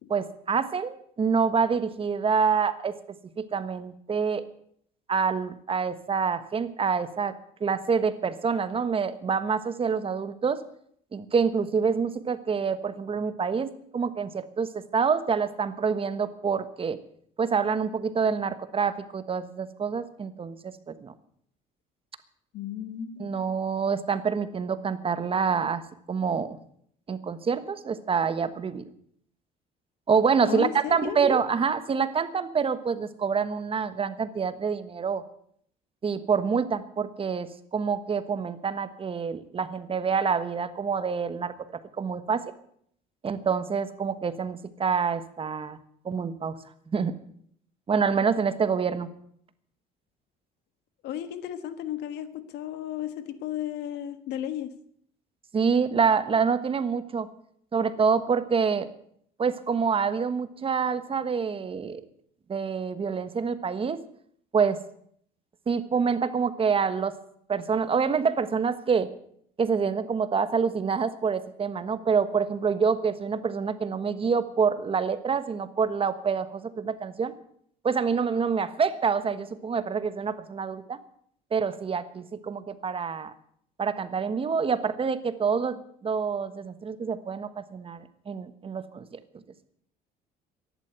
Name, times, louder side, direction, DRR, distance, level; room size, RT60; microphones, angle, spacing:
voice 1, 0.1-3.0 3.4-4.4 5.1-7.3 7.6-10.6 11.1-17.0 17.4-21.1 23.2-25.8 26.1-26.6 27.1-28.9 30.1-35.2 36.0-42.4 43.2-45.8 46.0-46.6 46.9-47.1 47.9-49.1 55.5-57.3 57.7-58.9 59.4-62.0 62.5-64.0 64.5-64.8 65.7-67.1 67.5-69.1 69.6-77.3 77.8-81.0 81.5-83.3 83.8-89.2, right 6 dB, 35° right, 13 dB, 1.3 m, -27 dB
voice 2, 22.5-23.4 30.4-31.2 51.0-54.7, left 11 dB, 80° left, 12 dB, 1.5 m, -34 dB
13.5 x 11.5 x 8.1 m, 0.65 s
cardioid pair, 110°, 17 cm